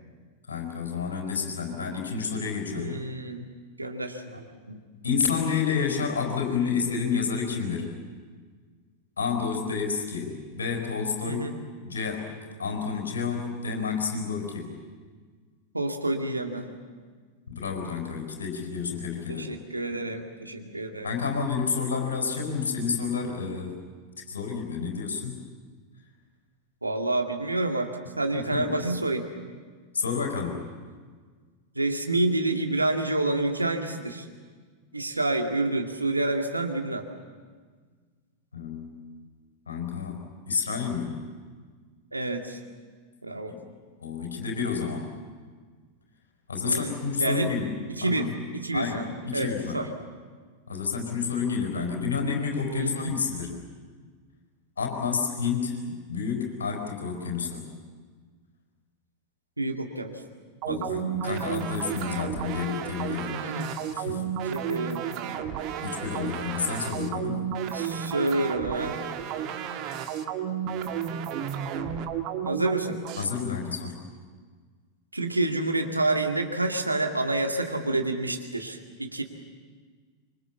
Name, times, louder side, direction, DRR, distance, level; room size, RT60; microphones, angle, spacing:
voice 1, 0.5-2.9 5.0-7.9 9.2-11.4 11.8-12.3 12.6-14.7 17.5-19.5 21.0-23.8 24.2-25.4 28.3-28.7 29.9-30.6 38.5-39.0 39.7-41.2 43.5-43.7 44.0-45.1 46.5-48.3 48.7-49.8 50.7-53.6 54.8-57.7 60.6-63.4 63.9-64.3 65.8-67.4 73.2-74.0, left 5 dB, 70° left, 2 dB, 4.8 m, -30 dB
voice 2, 2.7-3.4 3.8-4.8 11.2-11.6 15.7-16.7 19.3-21.1 26.8-29.3 31.8-34.3 34.9-37.0 42.1-42.6 43.2-43.5 46.6-47.5 48.0-48.3 48.6-49.9 52.7-53.2 59.6-60.2 60.7-60.9 63.3-63.7 64.4-65.0 67.7-69.0 72.4-73.0 75.1-79.2, right 2 dB, 85° right, 4 dB, 2.1 m, -28 dB
sound 1, 60.6-73.2, right 8 dB, 40° right, 1.6 m, -32 dB
25.5 x 24.0 x 7.1 m, 1.5 s
figure-of-eight pair, 90°, 0 cm